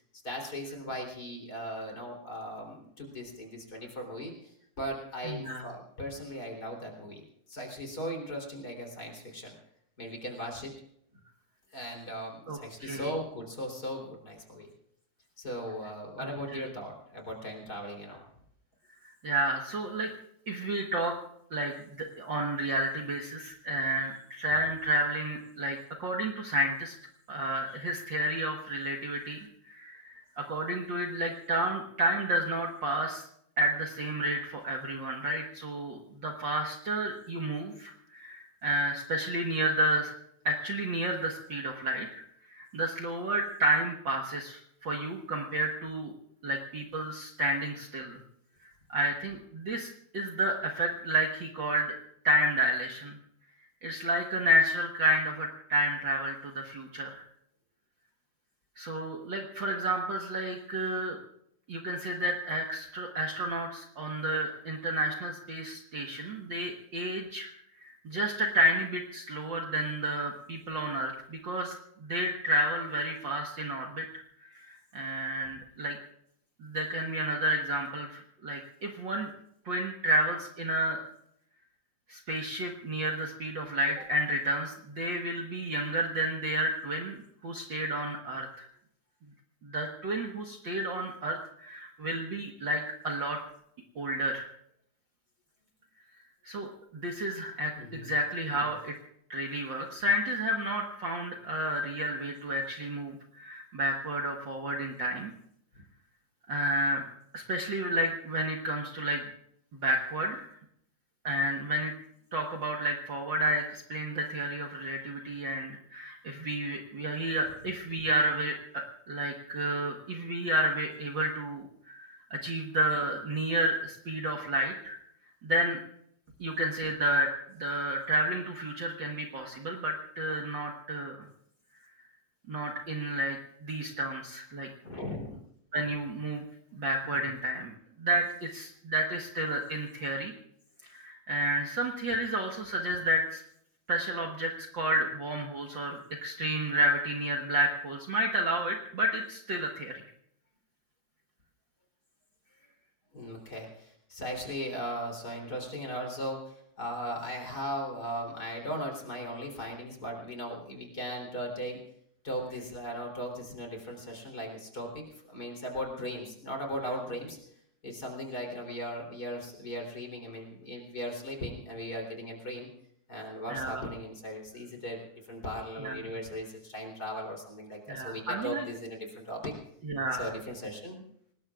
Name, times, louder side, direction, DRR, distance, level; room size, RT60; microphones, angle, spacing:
voice 1, 0.2-9.6 10.0-10.7 11.7-14.7 15.4-18.3 97.8-98.1 134.8-135.4 137.1-137.3 153.1-161.8 162.2-167.4 167.8-172.7 173.1-179.5 180.1-181.0, equal, 30° left, 0 dB, 3.9 m, -38 dB
voice 2, 5.2-5.6 12.5-13.1 16.2-16.6 19.2-20.1 20.5-21.1 21.5-27.0 27.3-33.2 33.6-40.1 40.5-42.2 42.5-46.1 46.4-48.2 48.9-51.9 52.2-53.2 53.8-57.2 58.8-61.2 61.7-67.5 68.1-71.8 72.0-74.2 74.5-76.0 76.6-79.3 79.7-81.0 82.1-87.2 87.4-88.5 89.6-93.4 94.0-94.5 96.5-99.0 99.3-105.3 106.5-107.0 107.3-109.3 109.7-110.5 111.2-111.9 112.3-125.0 125.4-125.8 126.4-131.2 132.5-134.7 135.7-136.4 136.7-137.7 138.0-140.3 140.9-143.4 143.9-150.0 173.5-173.8 175.8-176.0 177.9-178.6 179.8-180.3, right 1 dB, 50° right, 1 dB, 1.8 m, -31 dB
25.5 x 20.0 x 2.5 m, 0.70 s
omnidirectional pair, 3.3 m